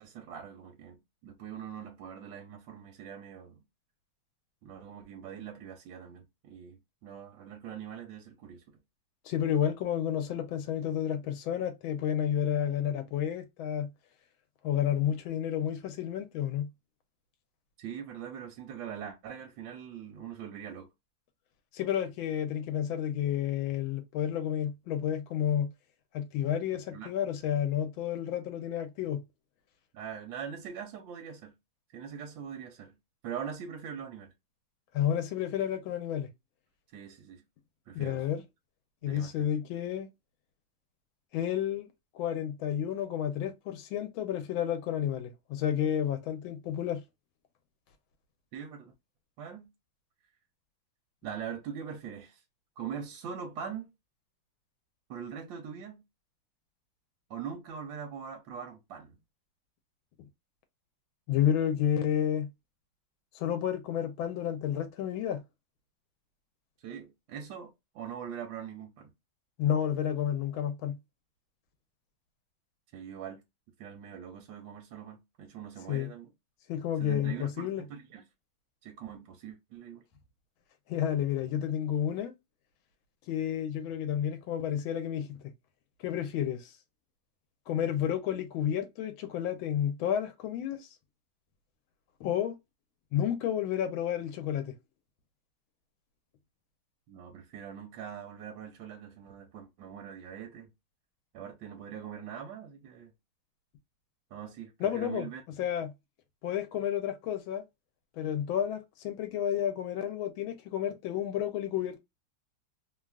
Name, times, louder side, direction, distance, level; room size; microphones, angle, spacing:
voice 1, 0.0-3.6 4.6-8.8 17.8-20.9 26.9-27.1 29.9-31.5 31.9-33.0 33.2-34.3 36.9-37.4 37.9-38.3 39.0-39.5 48.5-48.9 49.4-49.7 51.2-52.4 52.8-53.9 55.1-56.0 57.3-59.2 66.8-69.1 72.9-73.4 73.8-76.3 77.0-78.2 78.8-80.0 97.1-100.7 101.3-103.1 104.3-105.4, right 8 dB, 70° right, 1.3 m, -42 dB
voice 2, 9.3-13.9 14.6-16.7 21.7-25.7 26.1-29.2 34.9-36.3 37.9-38.4 39.0-40.1 41.3-41.9 42.1-47.0 61.3-62.5 63.3-65.4 69.6-71.0 75.9-76.1 76.7-77.8 80.9-82.3 83.3-85.5 86.0-86.7 87.7-90.9 92.2-92.5 93.1-94.7 104.8-105.3 105.6-105.9 106.4-107.6 108.2-112.0, left 10 dB, 85° left, 1.4 m, -31 dB
3.4 x 2.3 x 2.3 m
omnidirectional pair, 2.2 m